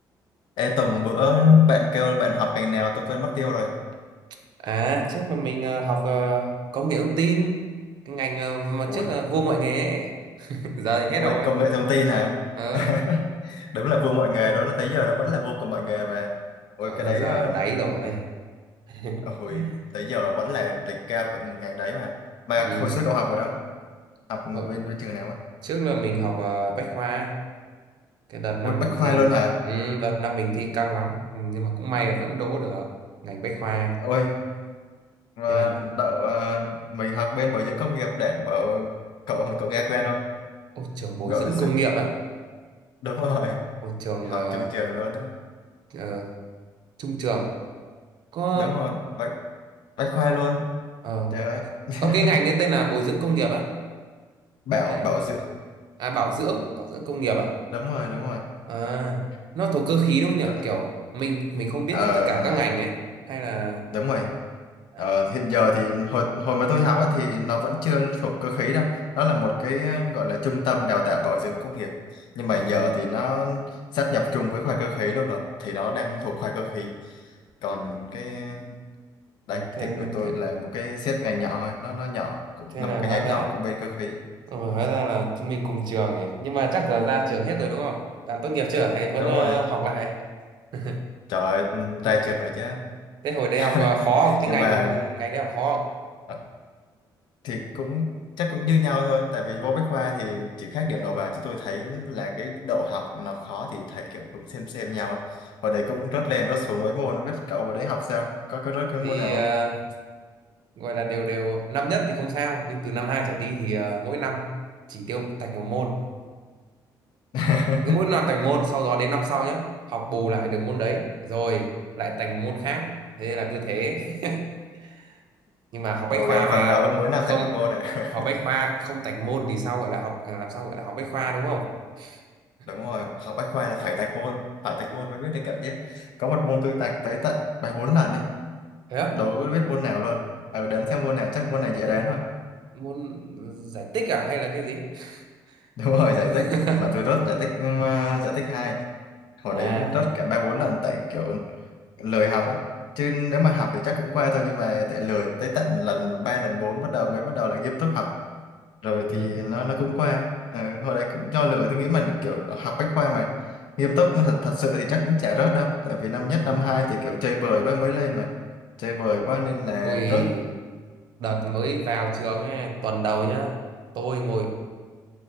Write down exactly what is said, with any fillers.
Ê Tùng, bữa bạn kêu bạn học ngành nào tôi quên mất tiêu rồi. À chắc là mình ờ, học ờ, công nghệ thông tin, cái ngành ờ, mà trước Ủa, là vua mọi nghề ấy. Giờ thì hết ủa rồi. công nghệ thông tin hả? ờ, Đúng là vô mọi nghề đó, nó tới giờ nó vẫn là vô của mọi nghề mà. Ủa cái ờ, đấy, Giờ ờ, đáy rồi. ủi, tới giờ vẫn là đỉnh cao của ngành đấy mà. Mà hồi xưa ừ. cậu học rồi đó, học Ờ, bên, bên trường nào á? Trước là mình học ờ, Bách Khoa. Cái đợt Ủa năm Bách mình Khoa luôn thi hả? ừ, đợt năm mình thi cao lắm. Ừ, nhưng mà cũng may là vẫn đỗ được ngành Bách Khoa. Ôi, ờ, Thế đậu, ờ, mình học bên bồi dưỡng công nghiệp để mở, cậu cậu nghe quen không? ôi, trường bồi Gọi là dưỡng sự, công nghiệp á. đúng rồi, Ôi, trường học trường ờ, trường luôn. ờ, trung trường Đúng có. rồi, Bách, Bách Khoa luôn. ờ, Trời ơi. Ở cái ngành ấy tên là bồi dưỡng công nghiệp á. bảo bảo dưỡng. À, bảo dưỡng bảo dưỡng công nghiệp à? Đúng rồi, đúng rồi. À, nó thuộc cơ khí đúng không nhỉ, kiểu mình mình không biết hết tất cả các ngành ờ, ấy, hay là. Đúng rồi. Ờ, hiện giờ thì hồi hồi mà tôi học á thì nó vẫn chưa thuộc cơ khí đâu, nó là một cái gọi là trung tâm đào tạo bảo dưỡng công nghiệp, nhưng mà giờ thì nó sát nhập chung với khoa cơ khí luôn rồi, thì nó đang thuộc khoa cơ khí. Còn cái đấy thì của thế, tôi thế, là một cái xếp ngành nhỏ thôi, nó nó nhỏ, cũng thế là một là cái hóa nhánh nhỏ của ra bên cơ khí. ờ, hóa ra là chúng mình cùng trường ấy. Nhưng mà chắc là ra trường hết rồi đúng không, là tốt nghiệp chưa hay vẫn Đúng rồi. ờ, học lại? Trời ơi, ra trường rồi chứ. Thế hồi đại học ờ, khó không, cái Nhưng ngành mà ngành đại học khó không? ờ, thì cũng chắc cũng như nhau thôi, tại vì vô Bách Khoa thì chỉ khác điểm đầu vào, chứ tôi thấy là cái độ học nó khó thì thầy kiểu cũng xem xem nhau. Hồi đấy cũng rớt lên rớt xuống mấy môn, không biết cậu ở đấy học sao, có có rớt cái môn Thì nào không? ờ, gọi là đều đều năm nhất thì không sao, nhưng từ năm hai trở đi thì ờ, mỗi năm chỉ tiêu thành một môn. Cứ mỗi năm thành môn, sau đó đến năm sau nhé, học bù lại được môn đấy rồi lại thành môn khác, thế là cứ thế. Nhưng mà học bách Ủa khoa vậy phần mà đầu mỗi năm thành một không, môn này. học bách khoa không thành môn thì sao gọi là học, làm sao gọi là học bách khoa đúng không? Đúng rồi, học Bách Khoa là phải tạch môn, phải tạch môn mới biết đến cảm giác. Có một môn tôi tạch tới tận ba bốn lần ấy. Thế á? Đâu có biết môn nào luôn. Ở đến xem môn nào chắc môn này dễ đoán rồi. Môn giải tích à hay là cái gì? Đúng rồi, giải tích. Mà tôi rớt giải tích, um, giải tích hai. Hồi đấy rớt À, cả ba bốn lần tại kiểu lười học á. Chứ nếu mà học thì chắc cũng qua thôi, nhưng mà tại lười tới tận lần ba lần bốn bắt đầu mới bắt đầu là nghiêm túc học. Rồi thì nó nó cũng qua. Ờ, hồi đấy cũng cho lười, tôi nghĩ mình kiểu học Bách Khoa mà nghiêm túc thật, thật sự thì chắc cũng chả rớt đâu, tại vì năm nhất năm hai thì kiểu chơi bời quá mới lên mà, chơi bời quá nên là rớt. ui, đợt mới vào trường ấy, tuần đầu nhá, tôi ngồi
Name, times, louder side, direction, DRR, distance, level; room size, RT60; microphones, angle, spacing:
voice 1, 0.6-3.7 8.9-9.2 11.2-12.4 12.7-16.3 16.8-17.6 19.2-19.7 19.9-22.1 22.5-23.5 24.3-25.4 28.6-29.5 34.0-34.3 35.4-38.9 39.3-40.2 41.3-41.7 43.0-43.6 44.3-45.3 48.6-49.3 50.0-50.6 51.3-52.3 54.7-55.4 57.7-58.4 60.4-60.5 61.9-62.6 63.9-64.3 65.0-73.6 73.9-77.2 77.6-78.7 79.5-84.2 89.2-89.6 91.3-92.8 93.6-93.9 94.5-95.0 96.3-96.4 97.4-109.4 117.3-118.0 126.2-128.3 132.7-138.2 139.1-140.2 140.5-142.2 145.8-146.5 146.8-148.8 149.4-151.4 152.0-152.6 153.0-158.1 158.8-163.3 163.8-168.3 168.8-170.3, left 4 dB, 75° left, 3 dB, 0.4 m, -25 dB
voice 2, 4.6-7.6 8.1-10.1 10.4-11.5 12.6-13.0 16.8-18.3 18.9-19.8 22.6-23.0 24.5-24.7 25.6-27.4 28.3-29.3 29.7-32.9 33.2-34.0 35.5-35.9 40.8-42.2 43.8-44.7 45.9-46.3 47.0-47.5 48.3-48.8 51.0-51.4 52.0-53.7 54.9-55.1 56.0-57.6 58.7-63.0 63.3-63.9 64.9-65.2 72.5-72.9 77.7-77.8 79.5-80.4 82.7-83.5 84.5-90.2 90.7-91.0 93.2-95.9 100.9-101.2 109.0-109.9 110.8-114.5 114.9-116.0 117.9-124.5 124.8-125.1 125.7-126.8 127.2-127.5 128.1-131.7 132.0-132.2 138.9-139.2 142.7-145.2 146.4-147.1 149.5-150.0 159.1-159.3 166.5-166.6 169.8-170.5 171.2-173.6 173.9-174.6, right 4 dB, 65° right, 4 dB, 0.4 m, -26 dB
6.1 x 2.0 x 2.6 m, 1.5 s
cardioid pair, 115°, 8 cm